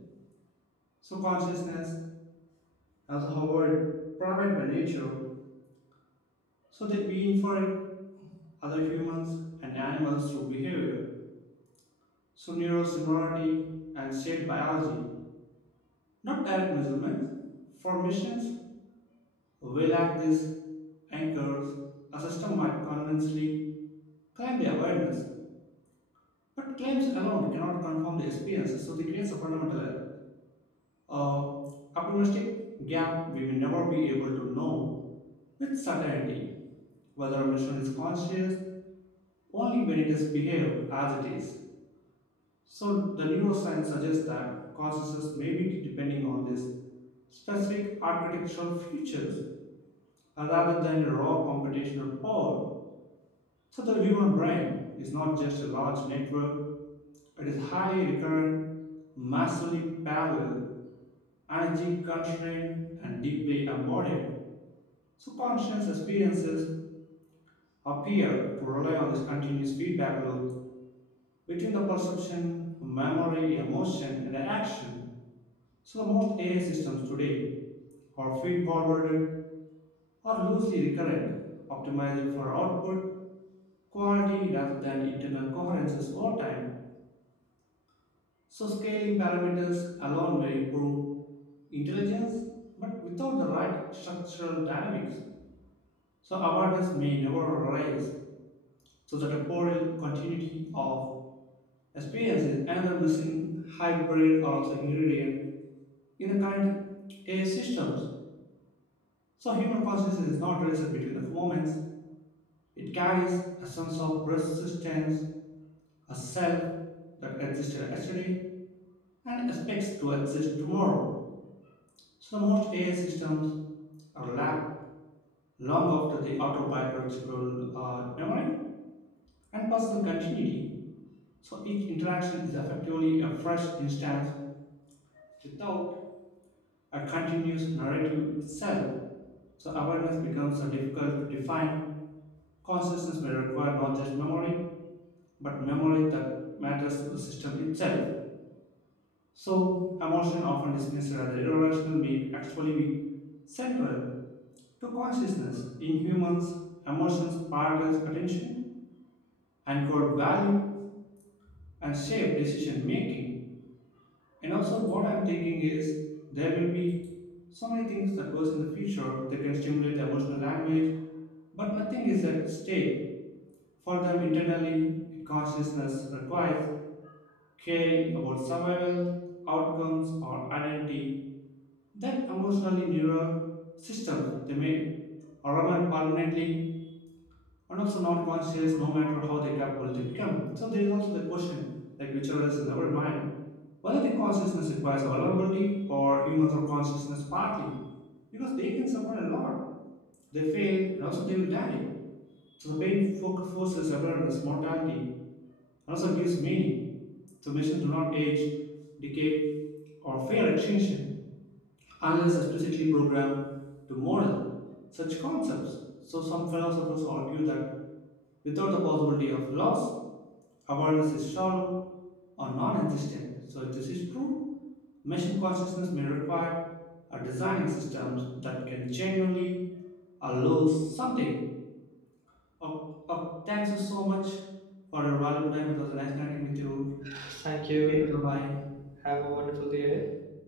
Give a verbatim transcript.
So consciousness has hovered private by nature, so that we infer other humans and animals through behavior. So neurosimilarity and state biology, not direct measurements. For missions, we lack these anchors. A system might convincingly claim the awareness, but claims alone cannot confirm the experiences, so they create a fundamental uh, optimistic gap. We may never be able to know with certainty whether a mission is conscious only when it is behaved as it is. So the neuroscience suggests that consciousness may be depending on these specific architectural features uh, rather than raw computational power. So the human brain is not just a large network, it is highly recurrent, massively parallel, energy constrained, and deeply embodied. So conscious experiences appear to rely on this continuous feedback loop between the perception, memory, emotion, and action. So the most A I systems today are feed-forwarded or loosely recurrent, optimized for output quality rather than internal coherences over time. So scaling parameters alone may improve intelligence, but without the right structural dynamics, so awareness may never arise. So the temporal continuity of experience is another missing hybrid or also ingredient in the current A I systems. So human consciousness is not racing between the moments. It carries a sense of persistence, a self that existed yesterday and expects to exist tomorrow. So most A I systems are lack long after the autobiographical uh, memory and personal continuity. So each interaction is effectively a fresh instance without a continuous narrative itself. So awareness becomes a difficult to define. Consciousness may require not just memory, but memory that matters to the system itself. So emotion often dismissed as irrational may actually be central to consciousness. In humans, emotions prioritize attention, encode value, and shape decision making. And also what I'm thinking is there will be so many things that goes in the future that can stimulate the emotional language, but nothing is at stake. For them internally, consciousness requires caring about survival, outcomes, or identity. Then emotionally neural systems they may remain permanently and also not conscious no matter how they capable they become. So there is also the question like which arises in our mind whether the consciousness requires vulnerability or humans are consciousness partly because they can suffer a lot. They fail and also they will die. So the pain fo- forces awareness, mortality, and also gives meaning. So missions do not age, decay, or fear extinction unless explicitly programmed to model such concepts. So some philosophers argue that without the possibility of loss, awareness is shallow or non-existent. So if this is true, mission consciousness may require a designing systems that can genuinely uh, lose something. Oh, oh, thanks you so much for your valuable time. It was nice connecting with you. Thank you. Okay, bye. Have a wonderful day ahead.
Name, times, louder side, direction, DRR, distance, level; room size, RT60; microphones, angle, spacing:
voice 1, 1.1-1.9 3.1-3.8 4.2-5.2 6.8-7.7 8.2-8.3 8.6-9.3 9.6-11.0 12.4-13.6 13.9-15.1 16.2-17.2 17.8-18.5 19.6-20.4 21.1-21.6 22.1-23.6 24.4-25.2 26.6-29.9 31.1-31.5 31.9-32.4 32.8-34.8 35.6-36.4 37.2-38.5 39.5-41.5 42.7-44.5 44.7-46.6 47.5-49.3 50.4-52.6 53.7-56.5 57.4-58.6 59.2-60.6 61.5-64.2 65.4-66.6 67.8-70.4 71.5-75.0 75.9-77.4 78.2-79.2 80.2-81.3 81.7-83.0 83.9-86.7 88.5-91.0 91.7-92.3 92.8-95.0 96.3-98.1 99.1-101.0 101.9-105.3 106.2-106.7 107.3-108.0 109.4-111.7 112.8-115.2 116.1-116.6 117.2-118.3 119.2-121.1 122.3-123.5 124.1-124.6 125.6-128.5 129.5-130.7 131.5-134.3 135.1-136.0 136.9-138.9 139.6-141.7 142.6-144.6 145.4-146.2 146.6-148.0 149.4-152.9 153.5-154.0 154.8-156.5 156.8-158.5 159.7-160.6 161.8-163.3 164.4-165.9 166.3-166.9 167.6-170.9 171.5-172.9 173.9-174.9 175.3-176.6 177.6-179.1 179.5-181.1 181.9-183.4 183.8-184.8 185.4-186.6 187.7-191.6 192.0-193.2 193.8-197.7 198.3-199.5 200.3-201.8 202.6-205.0 205.9-206.8 207.4-208.4 209.0-209.4 210.0-211.1 212.0-213.4 213.9-214.4 214.9-215.7 216.1-217.6 218.4-219.9 220.7-221.7 222.4-223.3 223.5-224.3 225.0-226.5 227.1-229.6 230.2-231.4 232.6-232.7 233.1-234.4 234.9-236.9 237.9-238.6, left 1 dB, 30° left, -6 dB, 2.5 m, -29 dB
voice 2, 237.0-238.0 238.3-238.4 239.0-240.1, right 2 dB, 40° right, 1 dB, 0.9 m, -30 dB
9.0 x 3.6 x 4.7 m, 1.1 s
head